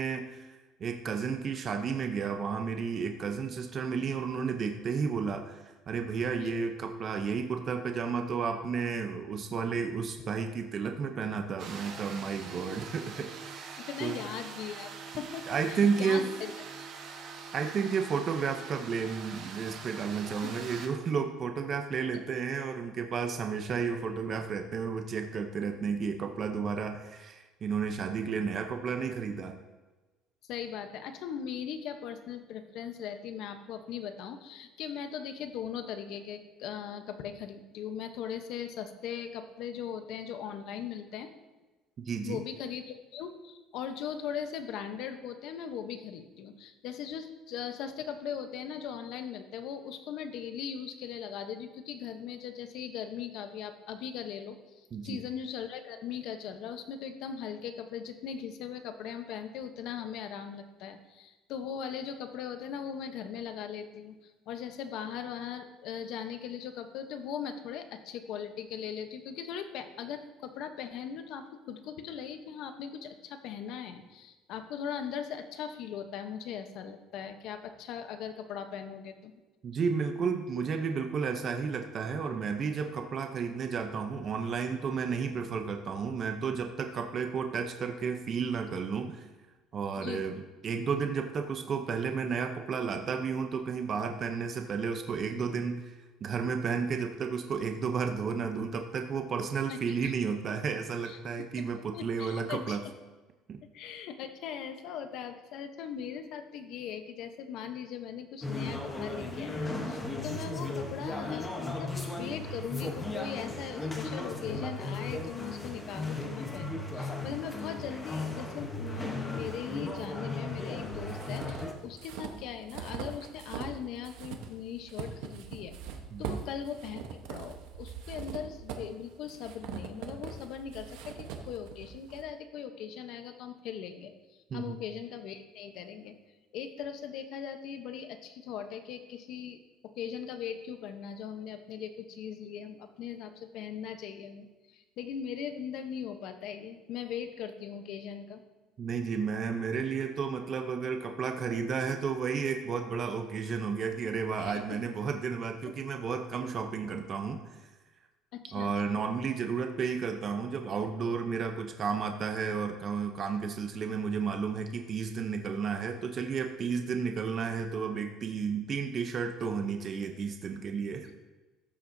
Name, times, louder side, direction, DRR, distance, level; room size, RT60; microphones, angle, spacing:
voice 1, 0.0-14.2 15.5-16.3 17.5-29.6 42.0-42.4 54.9-55.2 79.6-89.3 89.7-96.0 96.2-102.8 103.5-103.6 126.1-126.4 134.5-134.8 148.8-157.4 158.5-171.1, right 6 dB, 30° right, 5 dB, 0.6 m, -32 dB
sound 1, 11.6-20.9, right 5 dB, 45° right, 1.1 m, -44 dB
voice 2, 13.8-14.9 15.2-16.5 20.4-20.6 30.4-41.3 42.2-79.3 90.0-90.2 99.7-100.1 101.1-101.2 101.6-101.7 101.9-102.8 103.7-125.8 126.2-136.2 136.5-148.4 154.4-154.8 158.3-159.0, left 8 dB, 55° left, 8 dB, 0.8 m, -40 dB
sound 2, 108.4-121.7, left 2 dB, 15° left, 0.9 m, -36 dB
sound 3, 120.8-123.8 124.0-132.2, right 6 dB, 85° right, 1.0 m, -42 dB
13.5 x 7.3 x 2.7 m, 1.2 s
cardioid pair, 170°, 0 cm